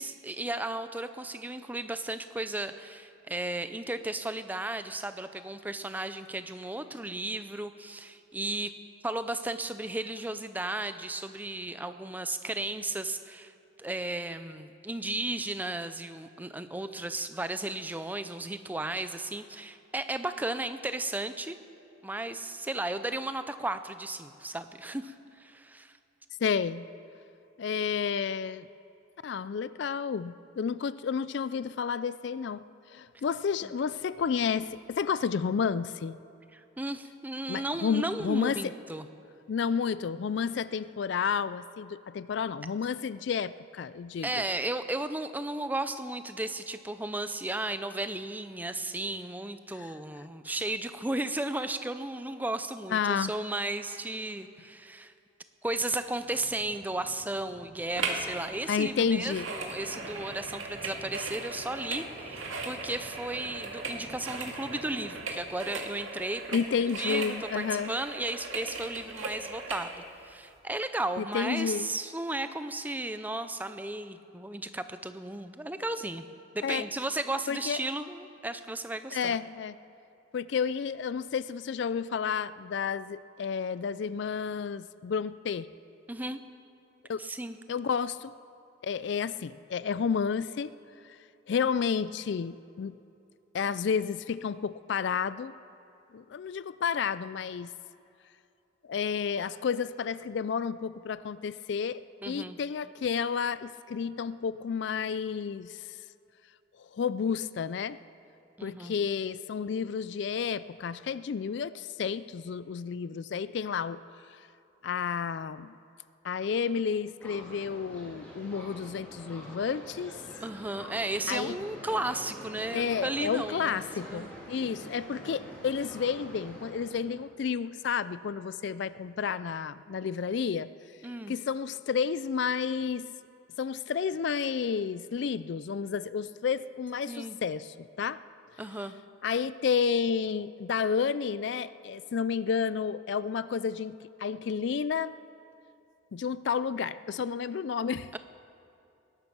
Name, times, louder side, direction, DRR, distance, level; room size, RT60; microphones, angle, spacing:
voice 1, 0.0-8.8 9.0-13.5 13.8-21.6 22.0-26.0 36.5-39.0 44.2-55.1 55.6-66.6 67.0-76.2 76.5-79.4 86.1-86.4 87.2-87.6 102.2-102.6 108.6-108.9 120.4-124.3 124.7-125.0 131.0-131.4 137.1-137.4 138.6-139.0 148.1-148.2, right 2 dB, 10° right, 10 dB, 0.5 m, -34 dB
voice 2, 26.4-26.9 27.6-28.7 29.2-32.6 32.9-36.2 37.5-38.7 39.5-44.4 52.9-53.3 58.7-59.5 66.5-67.9 71.2-71.9 76.6-76.8 77.5-77.8 79.1-79.7 80.3-85.7 87.1-87.2 87.7-88.3 88.8-90.7 91.5-93.0 93.5-95.5 96.1-97.7 98.8-105.8 106.9-108.0 108.6-114.0 114.8-115.7 116.2-120.2 121.3-121.6 122.7-130.7 131.3-133.1 133.6-138.2 139.2-145.2 146.1-148.2, left 6 dB, 60° left, 16 dB, 0.3 m, -31 dB
sound 1, 56.2-65.3, right 1 dB, 45° right, 2.7 m, -49 dB
sound 2, 58.0-58.3 58.6-69.9 70.4-70.5, right 3 dB, 80° right, 2.0 m, -38 dB
sound 3, 117.2-127.3, equal, 10° left, 3.2 m, -46 dB
21.0 x 11.5 x 6.0 m, 2.7 s
head